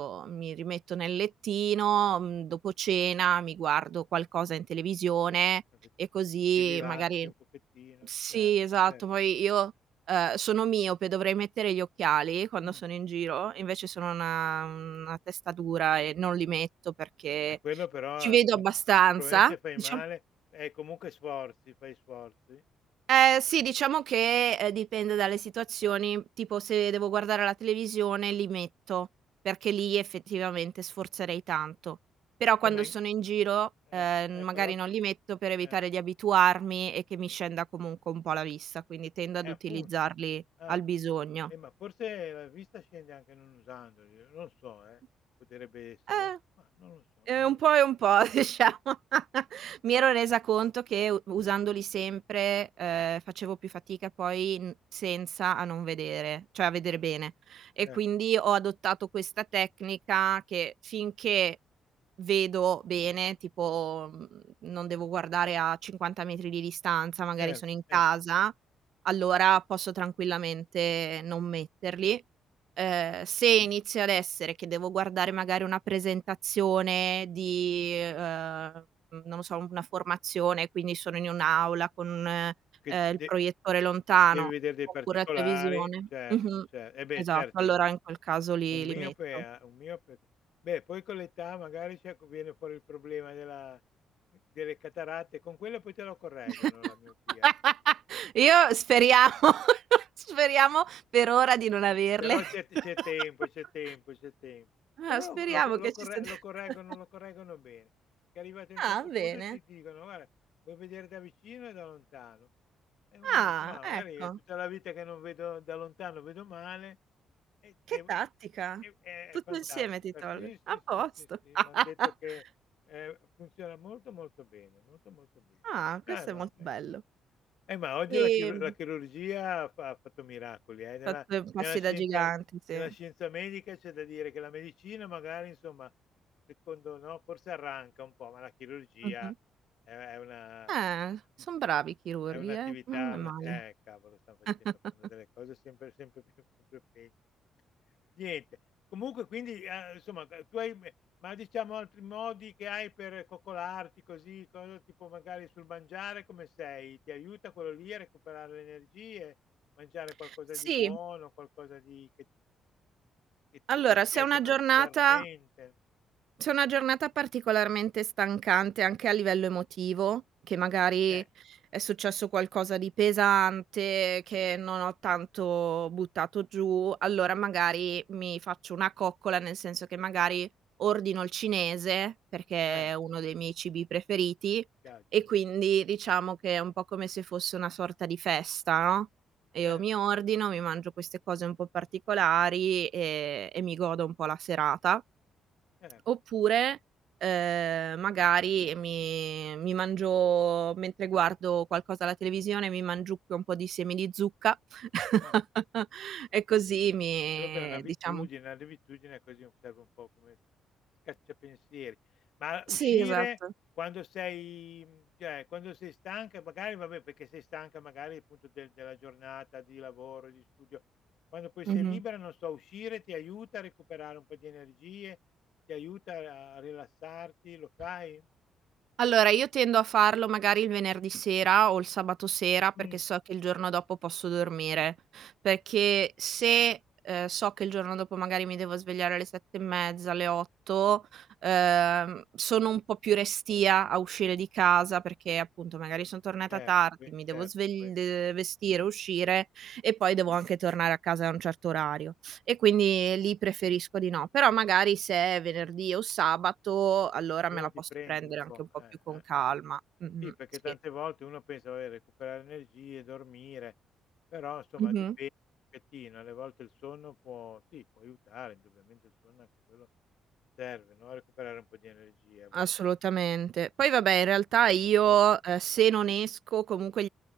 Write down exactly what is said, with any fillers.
mi rimetto nel lettino, mhmm, dopo cena mi guardo qualcosa in televisione e Ti così rilassi magari un pochettino, sì, certo, esatto, cer poi io, ehm, sono miope, dovrei mettere gli occhiali quando sono in giro, invece sono una una testa dura e non li metto E perché quello ci però vedo pro abbastanza, probabilmente fai diciam male e comunque sforzi, fai sforzi? Eh sì, diciamo che, ehm, dipende dalle situazioni, tipo se devo guardare la televisione li metto, perché lì effettivamente sforzerei tanto. Però Eh ma quando in sono in giro, eh, ehm, eh magari però non li metto per eh. evitare di abituarmi e che mi scenda comunque un po' la vista, quindi tendo ad Eh appunto. utilizzarli al Ah. bisogno. Eh ma forse la vista scende anche non usandoli, non lo so eh, potrebbe essere, Eh, ma non lo so, ehm, non un po' e un po' diciamo. Mi ero resa conto che u usandoli sempre, ehm, facevo più fatica poi, mhmm, senza a non vedere, cioè a vedere bene. E Eh. quindi ho adottato questa tecnica che finché vedo bene, tipo, mhmm, non devo guardare a cinquanta metri di distanza, magari sono Certo, in cer casa, allora posso tranquillamente non metterli. Ehm, se inizia ad essere che devo guardare magari una presentazione di, ehm, non lo so, una formazione, quindi sono in un'aula con, Che ehm, il de proiettore devi lontano vedere dei oppure a particolari, televisione certo, mh-mh, cer eh beh esatto, certo. allora in quel caso Un li li miope metto. a un miope beh poi con l'età magari c'è ecco viene fuori il problema della delle cataratte, con quelle poi te lo correggono la miopia. Io speriamo, speriamo per ora di non averle. Però c'è t c'è tempo, c'è tempo, c'è tem Ah, però lo speriamo lo che ci sia corre lo te correggono lo correggono bene. Che arrivati a un Ah, certo punto bene. ti ti dicono: "Guarda, puoi vedere da vicino e da lontano". E uno dice: Ah, "No, magari è ecco. tutta la vita che non vedo da lontano vedo male". E Che devo tattica. e è Tutto insieme ti fantastica. tolgo. Sì, A sì, sì, sì, posto. sì, m'han detto che, ehm, funziona molto, molto bene, molto, molto bene. Ah, Eh questo è molto vabbè. bello. Eh ma oggi la chiro la Ehm chirurgia fa ha fatto miracoli eh, nella Fatto nella passi da scienza giganti, nella sì. scienza medica c'è da dire che la medicina magari insomma, secondo no, forse arranca un po', ma la chirurgia Mh-mh. è è una Eh, son bravi i è chirurghi eh, non un'attività è una male. eh cavolo, stan facendo fanno delle cose sempre sempre più sempre pe Niente, comunque quindi, ehm, insomma, ehm, tu hai me ma diciamo altri modi che hai per coccolarti così, cosa tipo magari sul mangiare come sei? Ti aiuta quello lì a recuperare le energie? Mangiare qualcosa di Sì. buono, qualcosa di che che ti che Allora, ti se è piace una giornata particolarmente? se è una giornata particolarmente stancante anche a livello emotivo, che magari Eh. è successo qualcosa di pesante, che non ho tanto buttato giù, allora magari mi faccio una coccola, nel senso che magari ordino il cinese, perché Eh. è uno dei miei cibi preferiti, e Piace. quindi diciamo che è un po' come se fosse una sorta di festa, no, e io Eh. mi ordino, mi mangio queste cose un po' particolari e e mi godo un po' la serata. Cer Oppure, ehm, magari mi mi mangio mentre guardo qualcosa alla televisione, mi mangiucchio un po' di semi di zucca Ah. e così Quello per mi diciamo un'abitudine un'abitudine così un serve un po' come scacciapensieri. Ma Sì, uscire esatto. quando sei mhmm, cioè quando sei stanca magari vabbè perché sei stanca magari appunto del della giornata di lavoro, di studio, quando poi sei Mh-mh. libera, non so, uscire ti aiuta a recuperare un po' di energie, ti aiuta a rilassarti, lo fai? Allora, io tendo a farlo magari il venerdì sera o il sabato sera, perché Mh. so che il giorno dopo posso dormire. Perché se, ehm, so che il giorno dopo magari mi devo svegliare alle sette e mezza, alle otto, ehm, sono un po' più restia a uscire di casa perché appunto magari son tornata Eh, tardi, qui mi devo certo, svegl poi de vestire, uscire e poi devo anche tornare a casa a un certo orario. E quindi lì preferisco di no. Però magari se è venerdì o sabato, allora me Allora la ti posso prendi un prendere anche po', un po' più eh, con eh, eh. calma. Sì, Mh-mh, perché sì. tante volte uno pensa: "Vabbè, recuperare energie, dormire", però insomma Mh-mh. dipende un pochettino, alle volte il sonno può sì, può aiutare, indubbiamente il sonno anche quello serve, no, a recuperare un po' di energia a volte. Assolutamente. Poi vabbè in realtà Eh. io, ehm, se non esco comunque gl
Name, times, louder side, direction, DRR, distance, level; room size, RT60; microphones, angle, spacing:
voice 1, 0.0-5.6 6.0-7.3 8.0-9.7 10.1-17.6 18.2-20.0 23.1-29.1 29.4-32.0 32.4-40.4 40.7-41.5 46.1-46.4 47.3-61.6 62.2-68.5 69.0-72.2 72.8-78.8 79.1-82.5 82.9-84.5 85.1-86.7 87.2-89.4 96.5-96.9 97.3-102.5 103.0-103.1 105.0-106.4 108.8-109.6 113.2-114.4 117.9-118.3 118.5-118.8 119.5-122.1 125.6-126.0 126.3-127.0 128.1-128.5 131.1-132.4 132.7-132.9 139.0-139.3 140.7-141.2 141.5-143.6 144.5-144.7 160.5-161.0 163.7-165.2 166.4-171.2 171.7-180.5 180.8-184.6 185.1-189.1 189.5-195.0 196.1-196.8 197.2-208.3 212.7-213.3 221.7-222.0 229.0-236.8 237.0-258.7 259.1-260.3 260.7-260.8 264.8-265.2 272.5-277.1, right 10 dB, 70° right, 0.5 m, -28 dB
voice 2, 6.5-7.3 7.7-8.5 8.9-9.0 12.6-12.8 17.5-18.6 19.2-20.2 20.5-22.6 32.6-32.9 33.9-34.1 34.3-34.7 35.6-35.8 39.4-39.9 40.6-40.8 41.5-45.0 45.5-46.3 46.8-47.0 47.4-47.6 57.8-58.0 67.4-67.6 67.9-68.0 73.6-73.7 82.8-83.3 84.3-86.4 86.7-87.8 88.7-90.2 90.6-93.8 94.5-97.4 102.2-104.6 105.1-107.9 108.3-110.3 110.7-112.5 113.1-117.0 117.6-118.1 118.8-119.9 120.1-120.8 121.2-121.9 122.2-122.4 122.9-125.3 126.1-126.9 127.7-131.2 131.6-132.3 132.7-135.9 136.7-139.3 139.9-140.8 142.3-144.4 145.1-146.1 146.7-147.1 148.2-148.4 148.9-150.9 151.2-159.3 159.8-162.1 164.1-165.7 171.1-171.2 182.6-182.9 184.8-185.0 189.7-189.8 195.8-196.0 205.2-205.3 207.4-210.3 211.1-211.2 211.4-211.9 212.4-213.4 213.8-220.4 220.7-220.8 221.3-225.2 225.7-228.2 232.8-233.0 246.5-246.7 247.0-247.5 247.8-247.9 257.5-259.4 260.2-263.7 264.3-265.3 265.9-269.0 269.2-269.9 270.6-272.7 275.0-275.2, left 10 dB, 70° left, 1.5 m, -41 dB
open air
cardioid pair, 90°, 0 cm